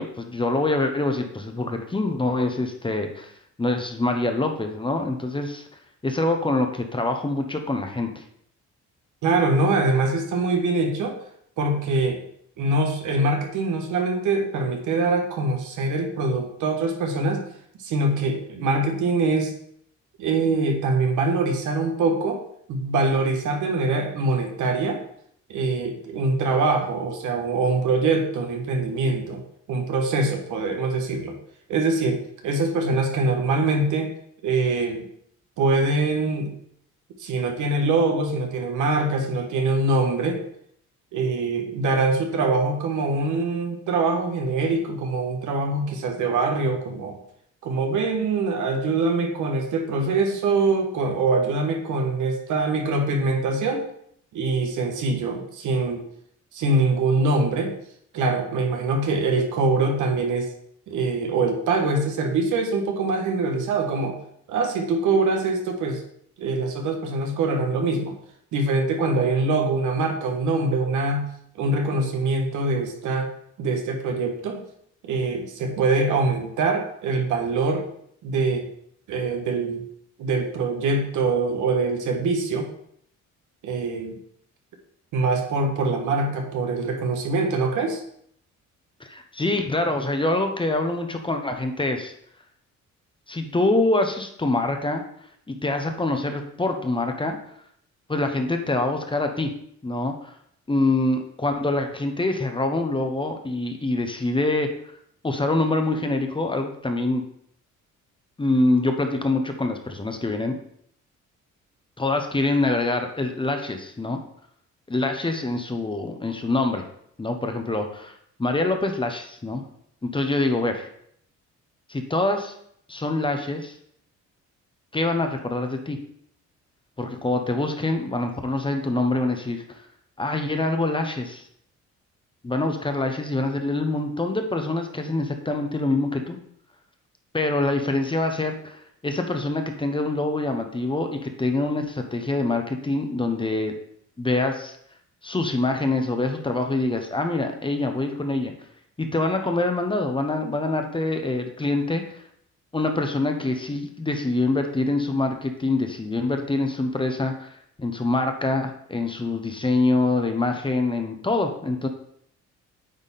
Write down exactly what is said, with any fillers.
pues yo lo voy a ver y voy a decir, pues es Burger King, no es este, no es María López, ¿no? Entonces, es algo con lo que trabajo mucho con la gente. Claro, ¿no? Además está muy bien hecho porque nos, el marketing no solamente permite dar a conocer el producto a otras personas, sino que marketing es eh, también valorizar un poco, valorizar de manera monetaria eh, un trabajo, o sea, o un proyecto, un emprendimiento, un proceso, podemos decirlo. Es decir, esas personas que normalmente eh, pueden, si no tiene logo, si no tiene marca, si no tiene un nombre, eh, darán su trabajo como un trabajo genérico, como un trabajo quizás de barrio, como, como ven, ayúdame con este proceso con- o ayúdame con esta micropigmentación y sencillo, sin, sin ningún nombre. Claro, me imagino que el cobro también es, eh, o el pago de este servicio es un poco más generalizado, como, ah, si tú cobras esto, pues eh, las otras personas cobrarán lo mismo. Diferente cuando hay un logo, una marca, un nombre, una, un reconocimiento de, esta, de este proyecto, eh, se puede aumentar el valor de, eh, del, del proyecto o del servicio, eh, más por, por la marca, por el reconocimiento, ¿no crees? Sí, claro, o sea, yo algo que hablo mucho con la gente es, si tú haces tu marca y te das a conocer por tu marca, pues la gente te va a buscar a ti, ¿no? Mm, cuando la gente se roba un logo y, y decide usar un nombre muy genérico, algo que también mm, yo platico mucho con las personas que vienen, todas quieren agregar el lashes, ¿no? Lashes en su, en su nombre, ¿no? Por ejemplo, María López Lashes, ¿no? Entonces yo digo, ver, si todas son lashes, ¿qué van a recordar de ti? Porque cuando te busquen, a lo mejor no saben tu nombre y van a decir, ay, era algo lashes. Van a buscar lashes y van a hacerle un montón de personas que hacen exactamente lo mismo que tú. Pero la diferencia va a ser esa persona que tenga un logo llamativo y que tenga una estrategia de marketing donde veas sus imágenes o veas su trabajo y digas, ah, mira, ella, voy a ir con ella. Y te van a comer el mandado, van a, va a ganarte eh, el cliente una persona que sí decidió invertir en su marketing, decidió invertir en su empresa, en su marca, en su diseño de imagen, en todo. Entonces,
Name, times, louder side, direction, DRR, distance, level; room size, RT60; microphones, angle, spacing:
voice 1, 0.0-3.3 3.6-5.7 6.0-8.2 89.0-92.1 93.3-95.0 95.5-97.4 98.1-99.5 99.8-100.3 100.7-104.7 105.2-107.2 108.4-110.6 112.0-114.2 114.9-116.8 117.2-118.1 118.4-119.6 120.0-120.9 121.9-122.5 122.9-123.7 124.9-126.0 127.0-129.8 130.2-131.4 132.4-136.4 137.3-143.7 144.2-144.7 145.2-148.5 149.0-152.2 152.7-161.9, left 2 dB, 15° left, 5 dB, 1.0 m, -25 dB
voice 2, 9.2-11.2 11.6-12.2 12.6-17.4 17.8-19.5 20.2-22.4 22.7-25.0 25.5-29.4 29.7-31.4 31.7-34.1 34.4-35.0 35.6-36.5 37.2-40.4 41.1-47.2 47.6-53.8 54.3-56.1 56.5-57.7 58.1-60.5 60.9-64.2 64.5-66.0 66.4-68.1 68.5-71.3 71.6-73.3 73.6-74.6 75.0-77.8 78.2-78.7 79.1-79.9 80.2-82.7 83.6-84.2 85.1-88.0, right 3 dB, 80° right, 3 dB, 1.4 m, -23 dB
9.1 x 3.6 x 4.2 m, 0.68 s
cardioid pair, 90°, 30 cm